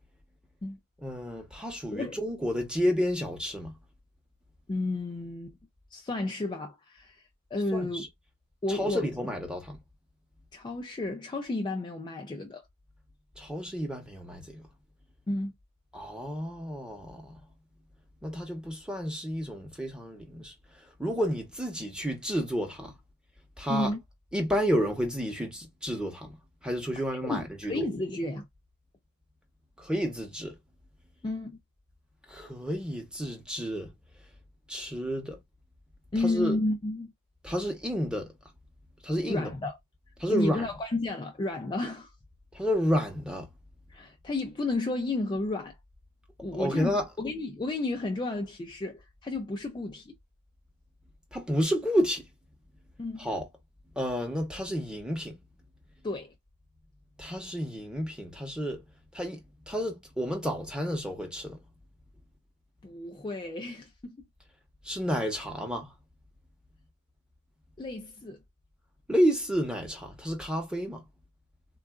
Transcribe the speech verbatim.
嗯嗯，它属于中国的街边小吃吗？嗯，算是吧。呃，算是。我我超市里头买得到它吗？超市超市一般没有卖这个的。超市一般没有卖这个。嗯，哦，那它就不算是一种非常零食。如果你自己去制作它，它嗯，一般有人会自己去制制作它吗？还是出去外面买的居多？可以自制呀。可以自制，嗯可以自制吃的。它是嗯，它是硬的，它是硬的吗？软的。它是软，你问到关键了，软的。它是软的。它也不能说硬和软。我我这 OK，那么它我给你我给你一个很重要的提示，它就不是固体。它不是固体。嗯，好，呃，那它是饮品。对。它是饮品，它是它一它是我们早餐的时候会吃的吗？不会。是奶茶吗？类似。类似奶茶，它是咖啡吗？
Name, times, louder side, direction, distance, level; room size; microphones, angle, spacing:
voice 1, 1.0-3.7 7.7-8.1 8.7-9.8 13.4-14.6 15.9-17.3 18.2-20.5 21.0-23.0 23.6-23.9 24.3-26.3 26.6-27.9 29.8-30.6 32.3-33.9 34.7-35.4 36.2-36.6 37.4-38.3 39.0-39.5 40.2-40.7 42.5-43.5 46.5-47.1 51.3-52.2 53.2-53.5 54.0-55.4 57.2-58.8 59.1-61.6 64.8-65.9 69.1-71.0, equal, 5° right, 0.9 m, -30 dB
voice 2, 4.7-5.6 5.9-8.1 8.6-9.1 10.5-12.7 15.3-15.5 23.7-24.0 27.2-28.5 31.2-31.5 36.1-37.1 39.3-39.8 40.3-42.1 43.9-45.8 46.4-50.2 53.0-53.3 56.0-56.3 62.8-64.2 67.8-68.4, left 2 dB, 20° left, 0.3 m, -32 dB
3.7 x 2.3 x 2.3 m
head